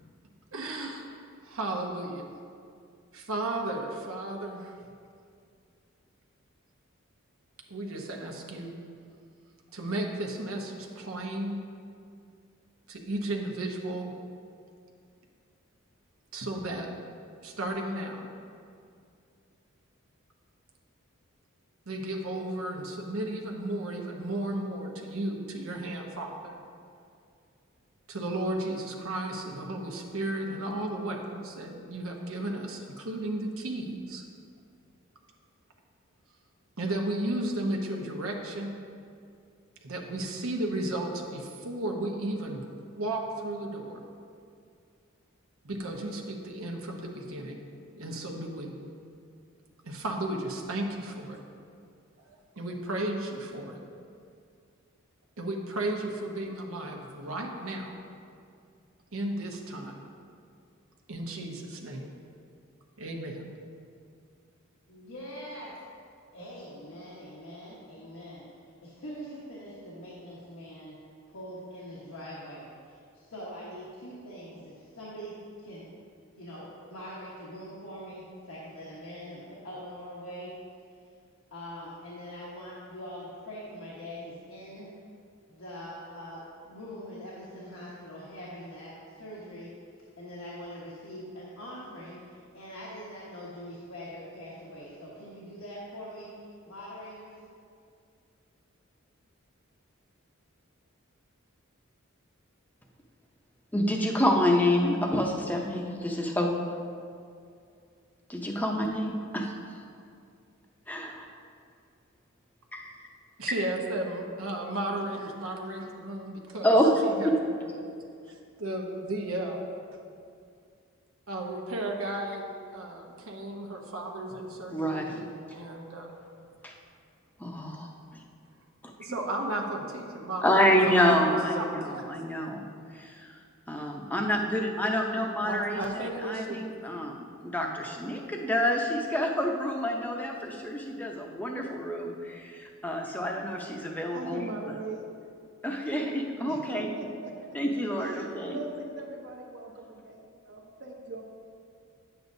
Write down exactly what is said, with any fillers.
Hallelujah. Father, Father, we just ask you to make this message plain to each individual so that starting now, they give over and submit even more, even more and more to you, to your hand, Father, to the Lord Jesus Christ and the Holy Spirit and all the weapons that you have given us, including the keys, and that we use them at your direction, that we see the results before we even walk through the door, because you speak the end from the beginning, and so do we. And Father, we just thank you for it, and we praise you for it, and we praise you for being alive right now in this time. In Jesus' name, amen. Yeah. Amen, amen, amen. As soon as you finish, the maintenance man pulled in the driveway. So I need two things. If somebody can, you know, moderate the room for me, so I can let them in and put out on the way. Um, and then I want you all to pray for my dad. He's in the uh, room in Evanston Hospital having that surgery. And then I want to receive an offering. And I did not know Jimmy Swagger passed away. So can you do that for me, moderators? Did you call my name, Apostle Stephanie? This is Hope. Did you call my name? She asked that uh, moderators moderate the room because oh. she had the, the uh, uh, repair guy uh, came, her father's in surgery. Right. And uh, oh. So I'm not going to teach you. I know, I know, I know. Um, I'm not good at, I don't know moderation. I think um, Doctor Shanika does. She's got a room, I know that for sure. She does a wonderful room. Uh, so I don't know if she's available. But... Okay, okay. Thank you, Lord. Okay.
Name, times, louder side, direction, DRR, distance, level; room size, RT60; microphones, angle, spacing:
voice 1, 0.5-2.3 3.1-4.8 7.7-8.7 9.7-11.6 12.9-14.1 16.3-16.9 17.4-18.3 21.9-26.6 28.1-34.2 36.8-38.7 39.8-42.6 43.0-44.0 45.6-47.6 47.9-48.7 49.8-51.4 52.2-53.8 55.4-57.9 59.1-60.0 61.1-62.1 63.0-63.4 113.4-116.8 117.0-117.3 117.6-117.8 118.3-119.6 121.3-126.1 129.0-131.2 131.5-132.1 135.2-136.6, right 1 dB, 85° right, 1 dB, 0.9 m, -34 dB
voice 2, 64.9-65.7 66.3-68.5 68.8-71.0 71.3-75.9 76.3-80.5 81.5-84.9 85.5-89.7 90.2-96.3 96.7-97.3, equal, 85° left, -7 dB, 1.3 m, -43 dB
voice 3, 103.7-106.6 108.3-109.5 110.9-111.3 112.7-112.9 116.6-116.9 117.2-117.3 124.7-125.2 126.6-126.7 127.4-127.9 128.8-128.9 130.4-132.7 132.9-133.3 133.7-144.4 145.6-146.9 147.5-148.6, equal, 10° left, 1 dB, 0.7 m, -28 dB
voice 4, 144.1-145.1 145.6-145.9 146.4-151.3, right 2 dB, 60° right, 1 dB, 1.0 m, -40 dB
9.5 x 7.9 x 2.6 m, 2.3 s
head